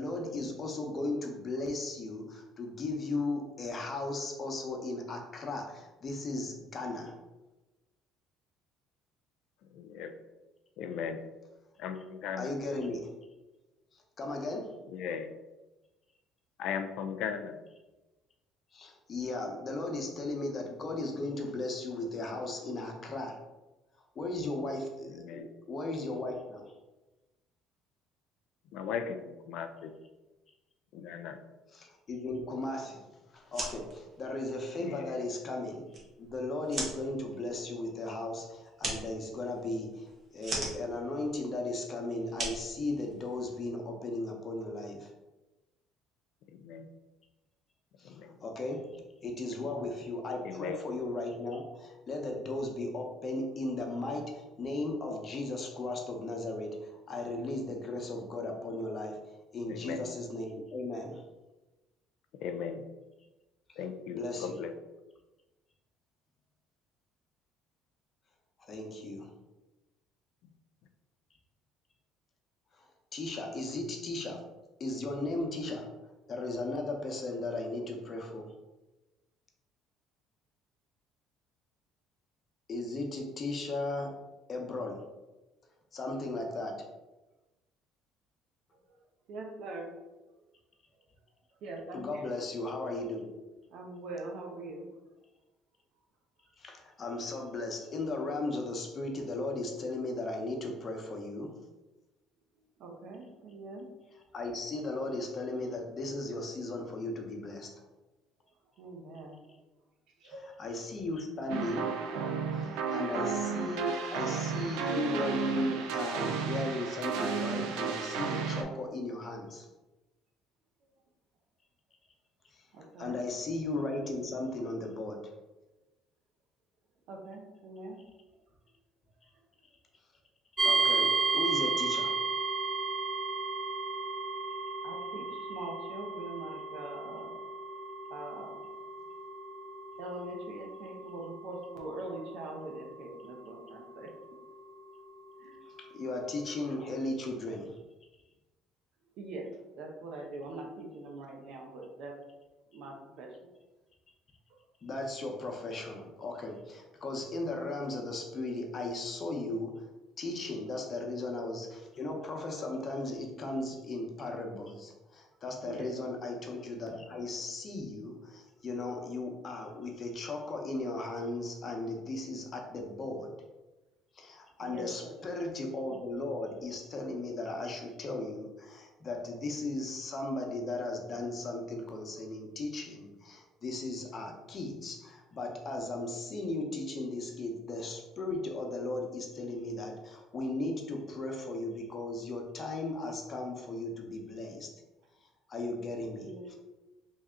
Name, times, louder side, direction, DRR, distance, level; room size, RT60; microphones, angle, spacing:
voice 1, 0.0-7.1 12.4-13.1 13.9-14.8 18.7-23.4 24.1-26.7 31.7-33.1 33.3-35.8 36.2-45.1 48.0-49.0 49.2-59.2 59.5-61.2 64.1-64.6 68.7-69.3 72.8-74.4 74.8-75.9 76.3-78.5 82.7-84.2 84.5-85.0 85.9-86.9 91.9-93.3 96.6-101.5 104.3-107.8 110.2-110.3 110.6-111.9 112.5-119.7 122.5-125.3 130.6-132.2 145.8-147.8 154.8-159.8 160.2-173.3 174.1-194.7 195.5-196.6, left 2 dB, 40° left, 2 dB, 0.7 m, -36 dB
voice 2, 9.6-10.1 10.8-11.2 11.8-12.5 14.9-15.3 16.6-17.6 25.1-25.5 28.7-29.9 30.9-31.4 34.8-35.2 46.5-46.9 48.0-48.4 49.6-49.7 50.4-50.8 59.7-60.0 62.4-62.8 63.8-64.7, left 7 dB, 75° left, 8 dB, 0.3 m, -38 dB
sound 1, 33.4-43.6, right 2 dB, 40° right, 1.1 m, -42 dB
voice 3, 89.3-90.0 91.6-92.2 93.7-94.8 102.8-103.9 108.8-109.4 110.2-110.4 112.6-113.0 122.7-123.2 127.1-128.0 134.8-137.3 138.1-138.7 140.0-144.1 145.4-145.6 149.2-149.5 149.8-152.2 152.7-153.4 165.6-165.9 174.6-175.2 196.2-196.6, right 2 dB, 65° right, 2 dB, 0.8 m, -43 dB
sound 2, 111.5-118.6, right 5 dB, 85° right, 0.5 m, -33 dB
sound 3, 130.6-145.4, right 4 dB, 20° right, 0.5 m, -34 dB
3.2 x 2.7 x 3.6 m, 1.1 s
supercardioid pair, 95°, 0 cm